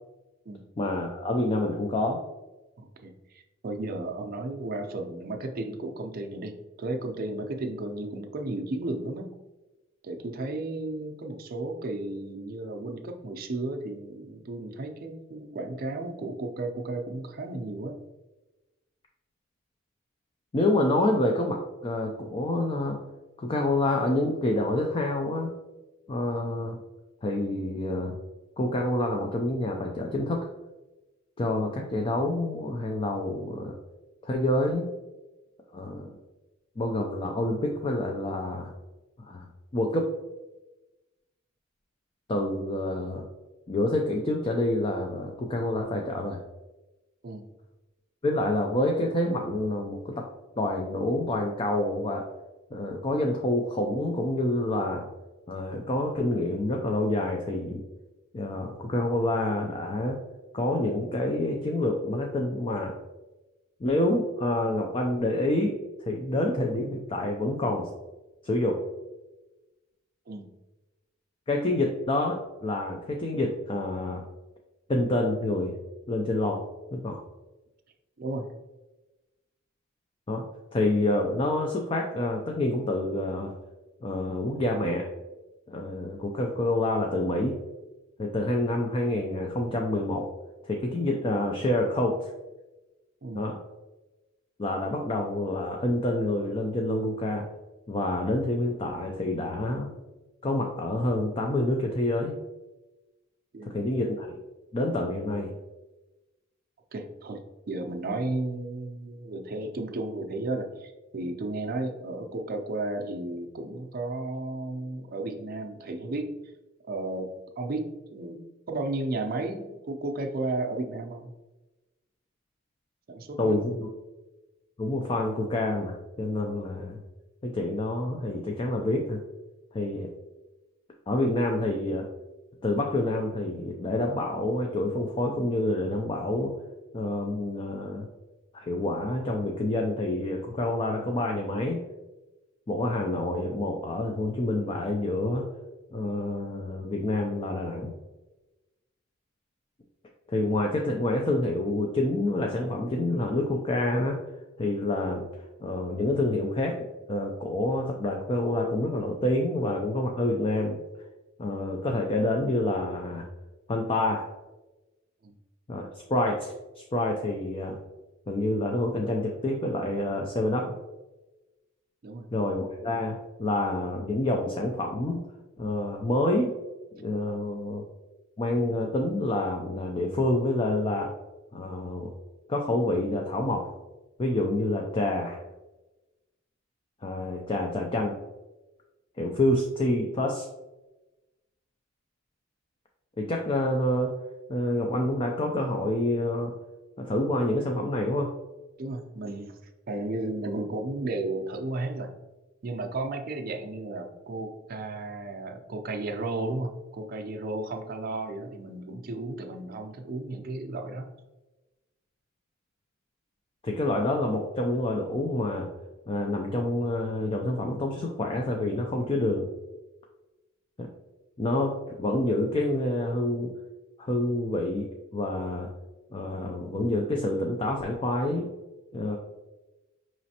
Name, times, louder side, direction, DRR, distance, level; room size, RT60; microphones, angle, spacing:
voice 1, 0.8-2.2 20.5-21.6 21.8-23.0 23.4-25.5 26.1-26.8 27.2-28.1 28.6-30.4 31.4-33.7 34.2-34.9 35.7-36.1 36.8-38.7 39.3-39.5 39.7-40.1 42.3-43.2 43.7-46.4 48.2-50.3 50.6-52.3 52.7-55.1 55.5-57.8 58.3-60.2 60.5-62.9 63.8-67.9 68.4-68.8 71.5-74.2 74.9-75.7 76.1-76.6 76.9-77.2 80.3-80.4 80.7-83.5 84.0-85.1 85.7-87.6 88.2-90.3 90.7-92.3 93.4-93.6 94.6-97.5 97.9-99.9 100.4-102.4 103.6-104.4 104.7-105.5 123.4-123.9 124.8-127.0 127.4-129.2 129.7-130.1 131.1-132.1 132.6-136.5 136.9-138.1 138.5-141.8 142.7-145.5 145.9-147.9 150.3-154.2 154.6-155.3 155.6-156.7 157.1-160.8 161.4-163.3 163.7-164.2 165.7-167.8 168.3-170.7 172.3-175.2 175.6-176.5 176.9-177.8 178.4-181.1 181.5-182.1 182.5-183.7 184.2-185.4 187.0-188.2 189.2-190.5 193.2-194.1 194.5-196.5 197.0-198.3 213.6-215.7 216.1-219.5 220.8-220.9 221.4-223.5 224.0-225.7 226.1-228.5 228.9-229.2, left 1 dB, 25° left, 1 dB, 0.4 m, -27 dB
voice 2, 2.8-9.3 10.0-18.0 47.2-47.5 70.3-70.5 78.2-78.5 93.2-93.5 103.5-103.7 106.9-107.4 107.7-116.3 116.9-117.9 118.1-118.4 118.7-121.3 123.1-123.8 165.2-165.4 172.0-172.3 198.8-199.6 199.9-202.1 202.6-211.1, right 2 dB, 45° right, 4 dB, 0.5 m, -34 dB
5.0 x 3.1 x 2.8 m, 1.1 s
head